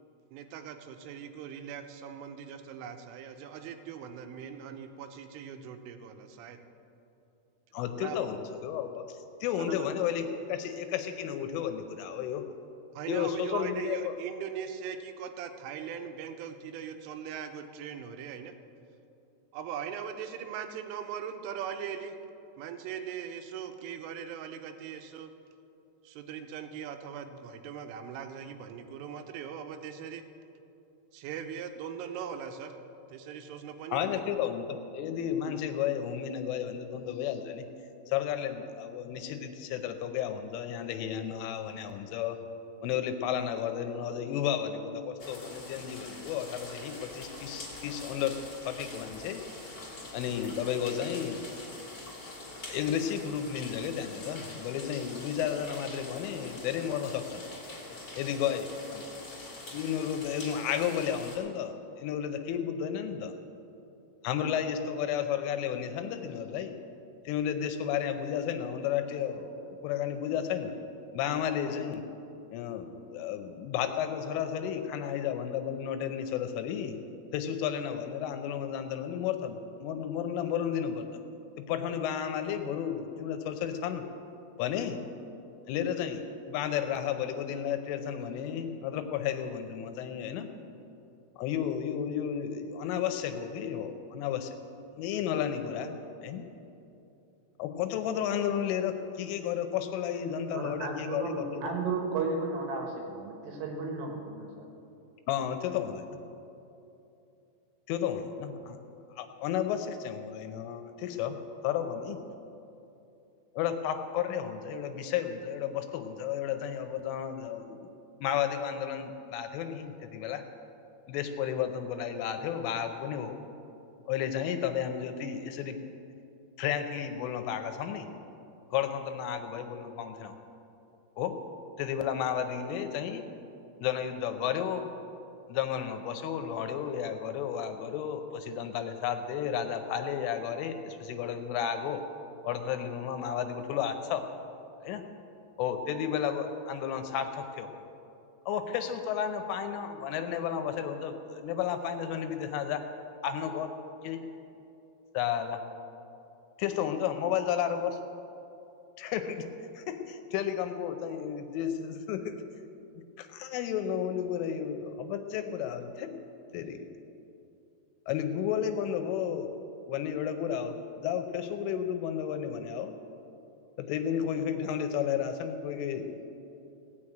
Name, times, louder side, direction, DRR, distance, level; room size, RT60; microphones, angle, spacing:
voice 1, 0.3-6.6 8.0-8.2 9.6-9.9 12.9-18.5 19.5-22.2 22.6-25.3 26.0-30.2 31.1-32.8 33.1-34.3, right 8 dB, 85° right, 7 dB, 3.3 m, -40 dB
voice 2, 7.7-12.4 13.1-14.1 33.9-34.7 34.9-37.7 38.1-42.4 42.8-48.4 48.6-49.4 50.1-51.4 52.7-57.4 58.2-59.1 59.7-63.3 64.2-66.8 67.3-70.7 71.1-72.0 72.5-77.0 77.3-81.1 81.7-84.0 84.6-85.0 85.7-90.5 91.4-94.6 95.0-95.9 96.2-96.5 97.6-101.7 105.3-106.2 107.9-108.8 109.2-111.4 111.6-112.2 113.5-117.9 118.2-120.4 121.1-123.4 124.1-125.8 126.6-128.1 128.7-130.3 131.2-131.3 131.8-133.2 133.8-134.8 135.5-142.0 142.4-144.2 144.8-145.0 145.6-147.7 148.5-152.8 153.2-153.7 154.0-154.2 155.1-155.6 156.6-158.0 159.0-159.4 159.7-162.4 163.2-166.1 166.5-166.9 168.1-173.0 173.8-176.3, left 9 dB, 80° left, 7 dB, 3.2 m, -32 dB
sound 1, 45.2-61.4, left 2 dB, 30° left, 2.5 m, -44 dB
voice 3, 100.5-104.7, right 4 dB, 70° right, 2 dB, 3.0 m, -34 dB
17.5 x 6.4 x 8.7 m, 2.8 s
omnidirectional pair, 5.7 m